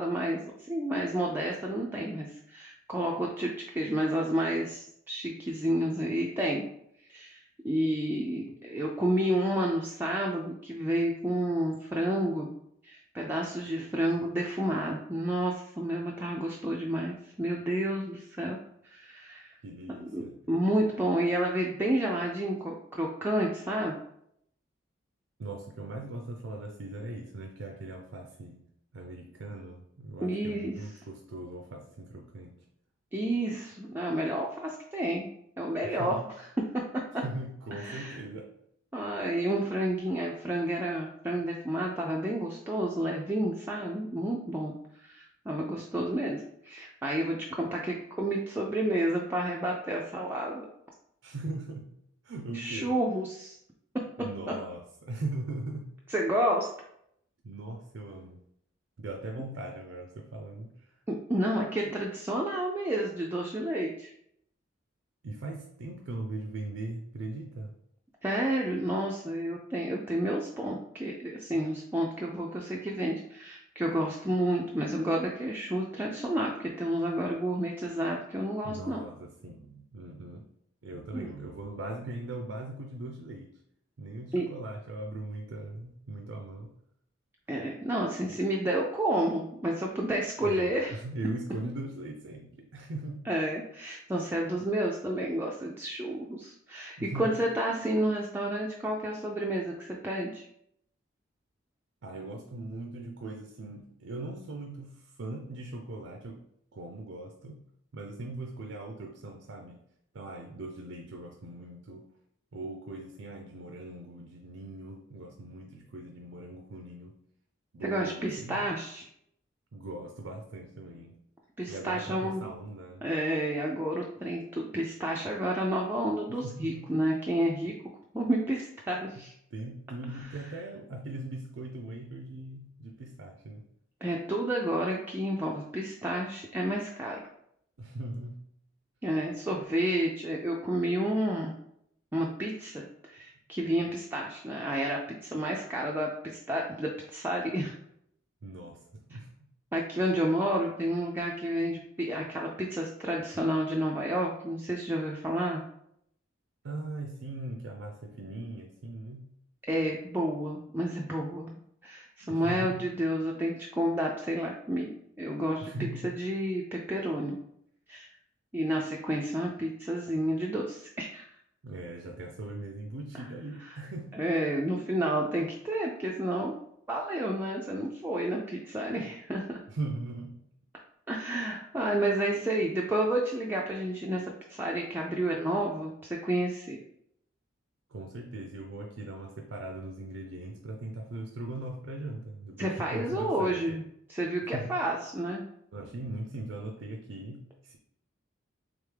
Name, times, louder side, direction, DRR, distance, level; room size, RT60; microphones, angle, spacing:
voice 1, 0.0-6.6 7.1-7.4 7.6-12.5 12.8-18.6 18.8-19.6 20.0-23.9 30.2-30.8 33.1-35.3 35.6-36.2 36.7-36.8 37.8-38.2 38.9-44.7 45.0-50.6 52.5-53.6 56.1-56.7 61.1-64.1 68.2-79.0 81.1-81.3 84.3-84.5 87.5-90.9 93.3-100.5 117.8-119.0 121.6-122.5 123.0-127.7 128.1-129.3 134.0-137.3 139.0-141.6 142.1-147.8 149.7-155.6 159.7-164.9 165.2-165.7 166.0-167.4 167.9-168.1 168.5-171.3 173.7-173.8 174.2-176.6 176.9-179.6 181.1-186.8 192.6-193.8 194.1-195.5, right 1 dB, 10° right, -2 dB, 0.3 m, -30 dB
voice 2, 19.6-20.3 25.4-28.7 28.9-32.6 35.8-36.2 37.2-38.5 51.2-51.9 52.2-53.0 54.2-55.9 57.4-58.4 59.0-60.9 65.2-67.7 78.6-80.5 80.8-83.5 84.0-86.7 90.4-93.3 97.0-97.4 102.0-106.4 106.7-107.6 107.9-109.8 110.1-112.1 112.5-117.2 117.7-118.6 119.7-121.2 121.7-123.1 126.3-126.9 129.2-129.3 129.5-133.7 137.8-138.4 148.4-149.3 156.6-159.3 162.2-162.9 165.6-166.1 171.6-174.2 179.7-180.4 187.9-193.8 194.5-194.7 195.7-197.8, right 2 dB, 85° right, 3 dB, 0.5 m, -40 dB
3.5 x 3.4 x 3.3 m, 0.72 s
head